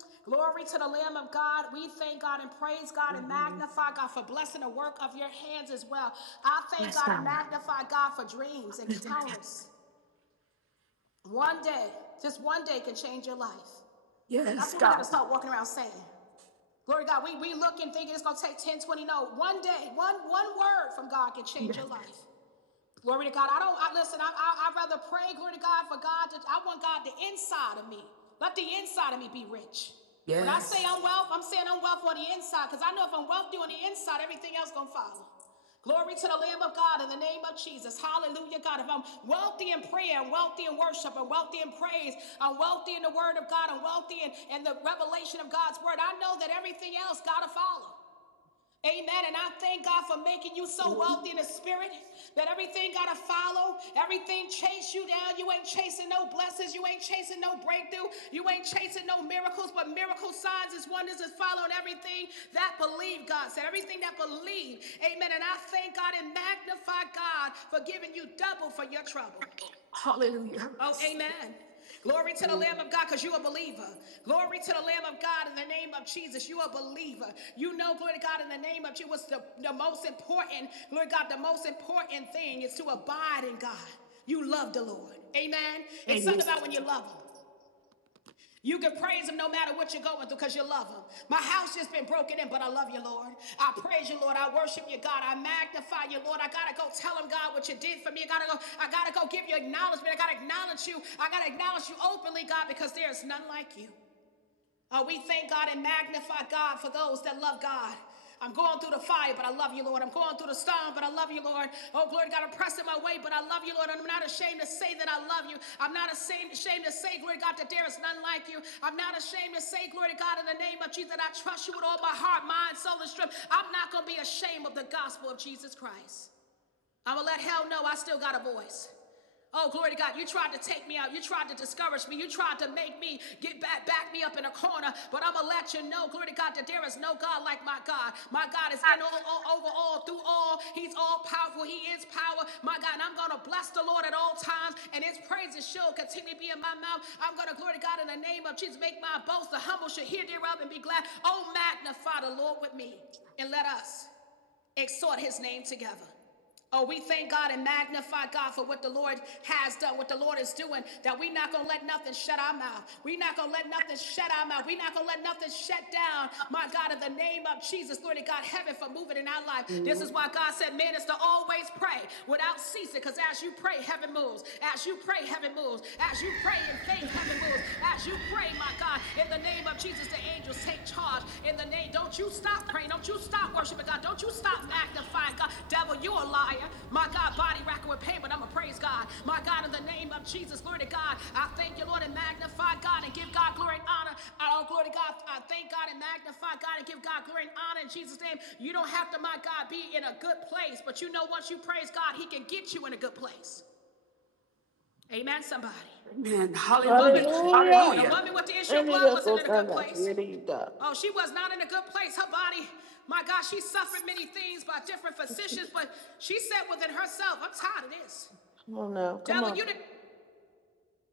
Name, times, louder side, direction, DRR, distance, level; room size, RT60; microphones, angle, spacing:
voice 1, 0.2-9.6 11.2-12.0 12.2-13.8 14.6-16.1 16.9-22.1 23.0-28.1 28.4-29.9 30.4-35.3 35.8-47.9 48.8-69.5 70.8-71.5 71.8-84.0 84.3-87.2 88.6-103.9 104.9-126.3 127.1-128.9 129.5-153.0 153.4-154.1 154.8-156.1 156.7-203.6 205.1-206.0 206.7-207.5 207.9-210.1 210.8-218.3 219.3-219.7, left 5 dB, 90° left, 14 dB, 0.9 m, -32 dB
voice 2, 6.8-7.3 8.9-9.4 14.3-15.0 21.6-21.8 30.3-30.6 50.8-51.1 69.6-70.7 72.5-72.6 86.1-86.4 138.8-139.0 169.7-170.1 206.1-207.2 207.5-208.2, right 6 dB, 90° right, 18 dB, 0.6 m, -28 dB
Bird vocalization bird call bird song, 176.0-193.7, right 2 dB, 30° right, 3.5 m, -42 dB
voice 3, 206.9-208.0 208.7-210.7 218.7-219.5, right 1 dB, 5° right, 14 dB, 0.6 m, -25 dB
21.5 x 20.0 x 8.8 m, 2.2 s
head